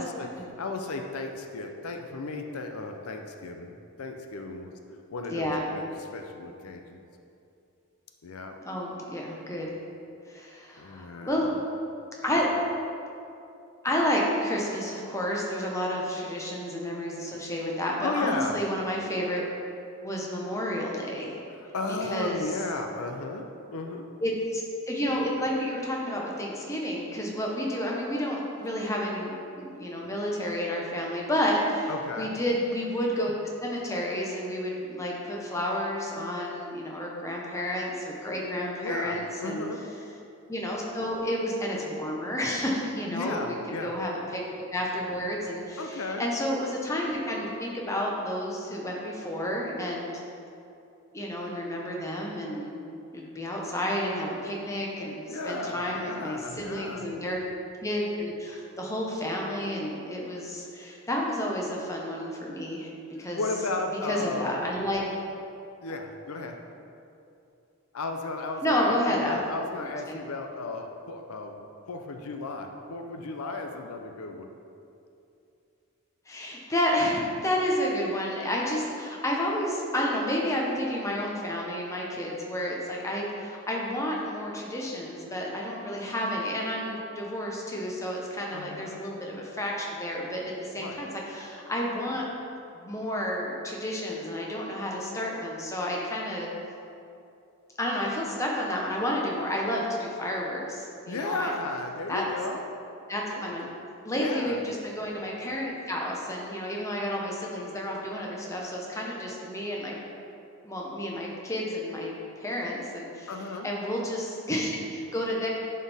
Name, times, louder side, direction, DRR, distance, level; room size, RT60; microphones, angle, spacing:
voice 1, 0.6-4.7 5.1-5.8 6.1-7.0 8.2-8.6 10.8-11.4 18.0-18.6 21.6-24.1 31.9-32.3 38.8-39.8 43.0-43.9 45.8-46.2 55.3-57.1 63.2-64.5 65.8-66.6 67.9-71.6 71.9-74.5 88.5-89.0 90.8-91.0 101.1-102.6 103.3-103.7 104.1-104.6 113.3-113.7, left 3 dB, 80° left, 4 dB, 0.6 m, -34 dB
voice 2, 5.3-5.7 8.6-9.7 10.3-11.5 12.2-12.5 13.8-19.4 20.0-21.4 22.0-22.5 24.2-24.6 24.9-29.3 29.6-31.9 32.2-33.3 33.6-39.6 40.5-43.5 43.8-50.1 51.1-52.9 53.1-57.4 57.8-62.9 63.2-63.4 64.0-65.0 68.6-69.4 70.1-70.2 76.3-92.3 92.7-96.5 97.8-101.5 102.1-102.2 103.1-103.7 104.0-109.9 110.6-112.1 112.4-113.3 113.6-115.5, equal, 15° left, -2 dB, 0.8 m, -30 dB
11.0 x 4.4 x 3.5 m, 2.6 s
head